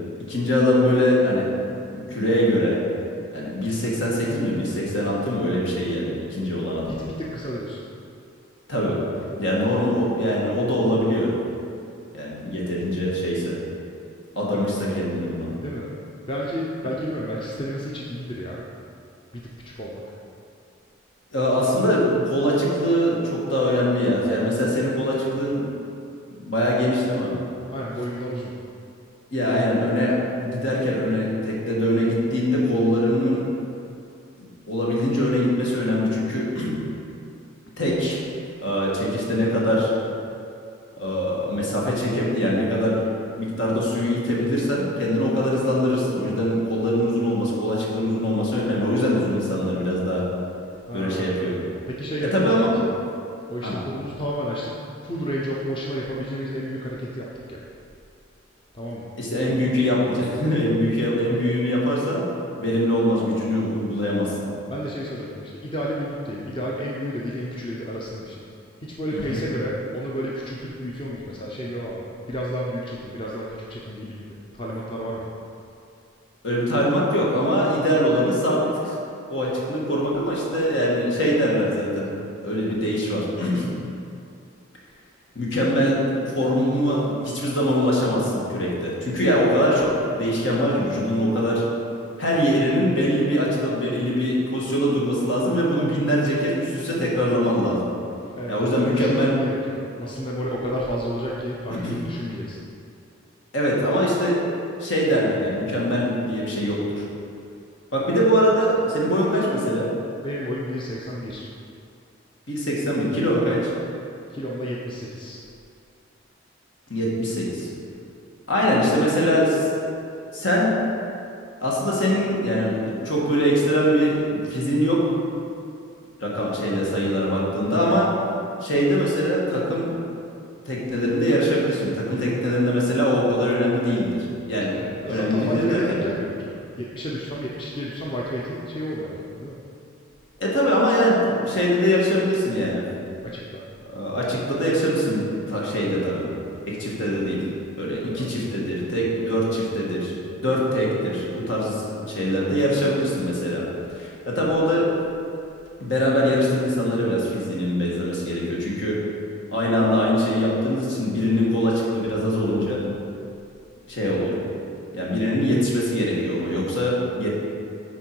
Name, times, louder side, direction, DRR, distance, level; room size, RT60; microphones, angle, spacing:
voice 1, 0.3-1.5 1.9-2.8 3.3-6.9 8.7-9.0 9.4-11.3 12.1-13.6 14.3-15.5 21.3-25.7 26.3-27.3 29.3-33.4 34.4-36.8 37.8-38.2 38.6-39.9 41.0-43.0 43.4-50.2 50.9-51.5 52.3-52.7 53.6-53.8 59.2-62.3 62.6-64.3 69.1-69.4 76.4-79.0 79.3-82.1 82.4-83.7 85.3-91.6 92.2-97.8 98.5-99.3 101.7-102.0 103.5-104.4 104.8-107.0 107.9-109.9 112.5-113.7 116.9-117.7 118.5-119.7 120.3-120.7 121.6-125.0 126.2-128.1 128.6-129.9 130.6-134.8 135.1-136.0 140.4-142.8 143.9-146.3 146.7-147.4 147.8-150.1 150.4-153.6 154.0-154.8 155.8-159.0 159.5-162.8 163.9-164.4 164.9-167.3, equal, 70° left, -4 dB, 1.7 m, -22 dB
voice 2, 6.9-7.8 14.5-14.6 15.6-15.9 16.3-18.6 19.3-20.0 27.7-28.5 50.9-51.6 51.9-53.0 53.5-54.7 55.0-57.6 58.7-59.1 64.7-68.4 68.8-74.3 74.5-75.3 98.4-102.6 110.2-111.5 114.3-115.4 127.7-128.0 134.7-139.6 143.2-143.6 148.0-148.3, equal, 25° left, -4 dB, 0.7 m, -31 dB
9.1 x 4.6 x 4.6 m, 2.5 s
head